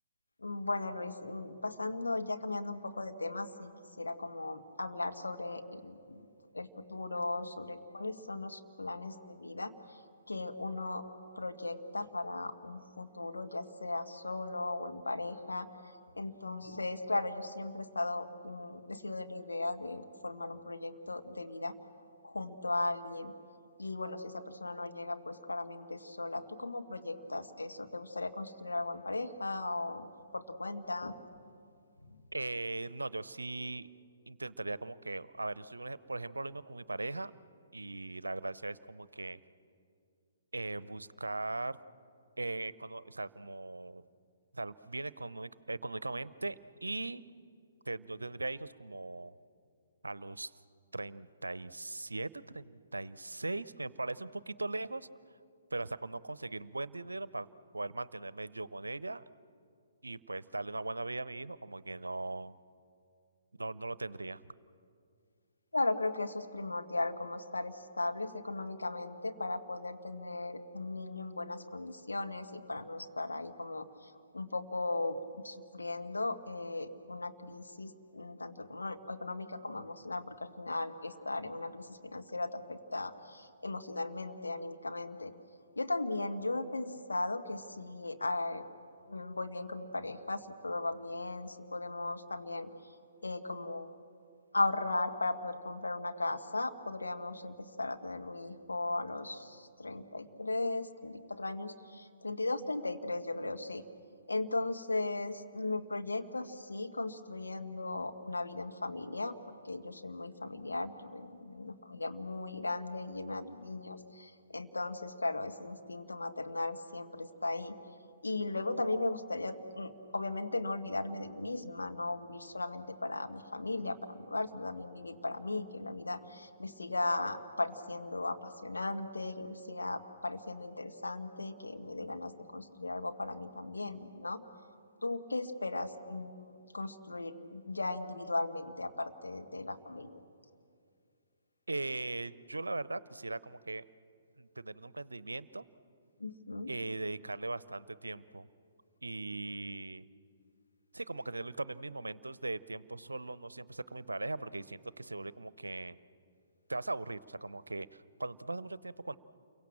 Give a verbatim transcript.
Mm, Bueno, Luis, mm, pasando ya cambiando un poco de tema, sí quisiera como hablar sobre el, el futuro, sobre cuáles son los planes de vida que uno proyecta para un futuro, ya sea solo o en pareja. Entonces, claro, yo siempre he estado, mm, he sido de la idea de formar un proyecto de vida junto a alguien. Y bueno, si esa persona no llega, pues claramente sola. ¿Tú cómo proyectas eso? ¿Te gustaría construir algo en pareja o por tu cuenta? Eh, no, yo sí intentaría como que, a ver, yo soy un ejem- por ejemplo, ahora mismo con mi pareja y la gracia es como que eh, buscar, eh, econo- o sea, como estar bien económico- económicamente y te- yo tendría hijos como a los treinta y siete, treinta y seis, me parece un poquito lejos, pero hasta cuando conseguir buen dinero para poder mantenerme yo con ella y pues darle una buena vida a mi hijo, como que no. No, no lo tendría. Claro, creo que eso es primordial, como estar estables económicamente para poder tener un niño en buenas condiciones y para no estar ahí como un poco sufriendo eh, una crisis mm, tanto econo- económica como emocional, porque al final estar en una crisis financiera te afecta emocionalmente, anímicamente. Yo también, yo he pensado que si eh, mm, voy bien con mi pareja, si todo va bien, si podemos también eh, como ahorrar para poder comprar una casa, podríamos empezar a tener un hijo a los treinta treinta y tres treinta y cuatro años, treinta y dos treinta y tres yo creo, sí. Entonces, me proyecto así, construyendo una vida en familia, porque yo soy muy familiar, yo tengo una familia muy grande y llena de niños. Entonces, claro, ese instinto maternal siempre está ahí. Y luego también me gustaría, mm, obviamente, no olvidarme de mí misma, no vivir solamente para mi familia, para mi hogar, sino también vivir para mí, que la vida me siga pareciendo apasionante, que me siga pareciendo interesante y que me dé ganas de construir algo para mí también, ¿no? ¿Tú qué esperas, mm, construir ya individualmente, aparte de la familia? Eh, yo la verdad quisiera como que tener un emprendimiento, Ujú. eh, dedicarle bastante tiempo y sí, como que tener también mis momentos de tiempo solo, no siempre estar con mi pareja, porque siento que se vuelve como que te vas a aburrir, o sea, como que cuando tú pasas mucho tiempo con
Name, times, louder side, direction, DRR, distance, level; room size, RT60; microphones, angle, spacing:
voice 1, 0.4-6.3 6.5-10.0 10.3-11.0 11.4-15.7 16.1-21.7 22.2-23.3 23.8-30.1 30.3-31.2 32.0-32.2 65.7-85.3 85.7-88.6 89.1-92.7 93.2-94.0 94.5-103.8 104.3-109.4 109.6-117.8 118.2-134.4 135.0-140.2 146.2-146.7, left 2 dB, 75° left, 5 dB, 1.6 m, -37 dB
voice 2, 32.3-33.9 34.3-37.3 37.7-39.4 40.5-41.8 42.4-44.0 44.5-47.2 47.9-49.3 50.0-50.5 50.9-55.1 55.7-57.5 57.7-59.2 60.0-62.6 63.6-64.4 141.7-143.9 144.4-145.7 146.7-148.5 149.0-150.0 150.9-156.0 156.7-159.2, right 2 dB, 75° right, 19 dB, 0.7 m, -39 dB
29.0 x 23.5 x 7.4 m, 2.4 s
figure-of-eight pair, 130°, 0 cm